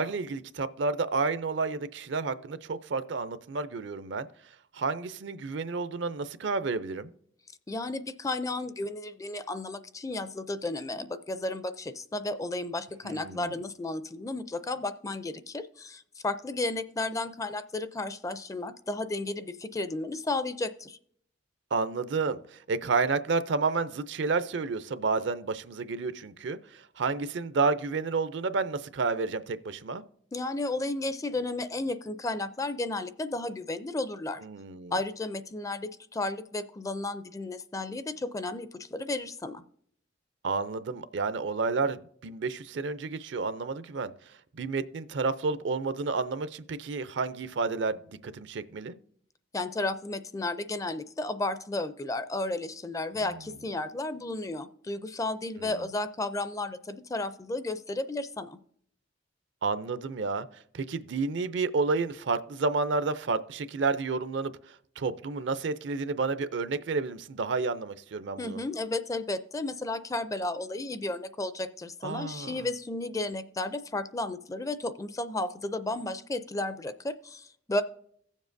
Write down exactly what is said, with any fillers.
ile ilgili kitaplarda aynı olay ya da kişiler hakkında çok farklı anlatımlar görüyorum ben. Hangisinin güvenilir olduğuna nasıl karar verebilirim? Yani bir kaynağın güvenilirliğini anlamak için yazıldığı döneme, bak yazarın bakış açısına ve olayın başka kaynaklarda Hımm. nasıl anlatıldığına mutlaka bakman gerekir. Farklı geleneklerden kaynakları karşılaştırmak daha dengeli bir fikir edinmeni sağlayacaktır. Anladım. E, kaynaklar tamamen zıt şeyler söylüyorsa bazen başımıza geliyor çünkü. Hangisinin daha güvenilir olduğuna ben nasıl karar vereceğim tek başıma? Yani olayın geçtiği döneme en yakın kaynaklar genellikle daha güvenilir olurlar. Hımm. Ayrıca metinlerdeki tutarlılık ve kullanılan dilin nesnelliği de çok önemli ipuçları verir sana. Anladım. Yani olaylar bin beş yüz sene önce geçiyor. Anlamadım ki ben. Bir metnin taraflı olup olmadığını anlamak için peki hangi ifadeler dikkatimi çekmeli? Yani taraflı metinlerde genellikle abartılı övgüler, ağır eleştiriler veya kesin Hımm. yargılar bulunuyor. Duygusal dil ve Hımm. özel kavramlarla tabii taraflılığı gösterebilir sana. Anladım ya. Peki dini bir olayın farklı zamanlarda, farklı şekillerde yorumlanıp toplumu nasıl etkilediğini bana bir örnek verebilir misin? Daha iyi anlamak istiyorum ben Hı hı, bunu. evet elbette. Mesela Kerbela olayı iyi bir örnek olacaktır sana. Şii ve A! Sünni geleneklerde farklı anlatıları ve toplumsal hafızada bambaşka etkiler bırakır.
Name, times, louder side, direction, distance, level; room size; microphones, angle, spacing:
voice 1, 0.0-4.3 4.7-7.1 13.0-13.5 21.7-30.0 34.4-34.9 40.4-44.1 44.5-48.9 55.6-55.8 59.6-60.5 60.7-68.6 72.0-72.7, right 4 dB, 65° right, 0.5 m, -30 dB
voice 2, 7.7-21.0 30.3-34.4 34.9-39.6 49.5-58.6 68.4-77.8, left 2 dB, 15° left, 0.4 m, -33 dB
16.0 x 7.3 x 2.6 m
head